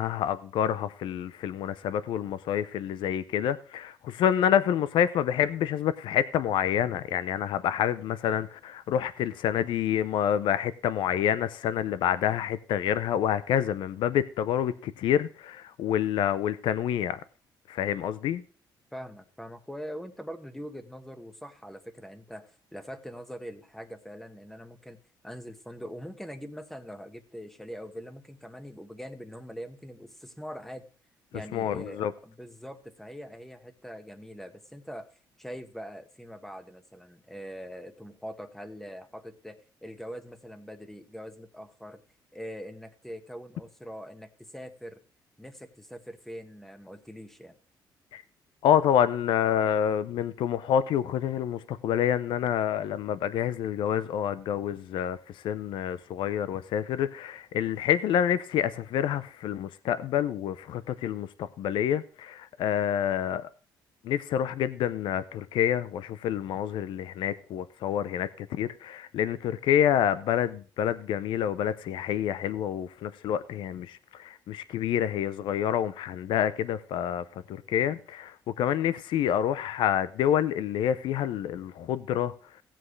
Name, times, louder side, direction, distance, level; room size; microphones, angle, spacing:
voice 1, 0.0-17.2 17.7-18.4 31.5-32.1 48.1-48.2 48.6-63.5 64.0-82.3, left 10 dB, 80° left, 0.6 m, -28 dB
voice 2, 18.9-25.0 25.2-30.8 31.3-35.1 35.4-42.0 42.3-45.0 45.4-47.6, equal, 5° left, 1.3 m, -42 dB
17.0 x 7.5 x 3.2 m
cardioid pair, 95°, 8 cm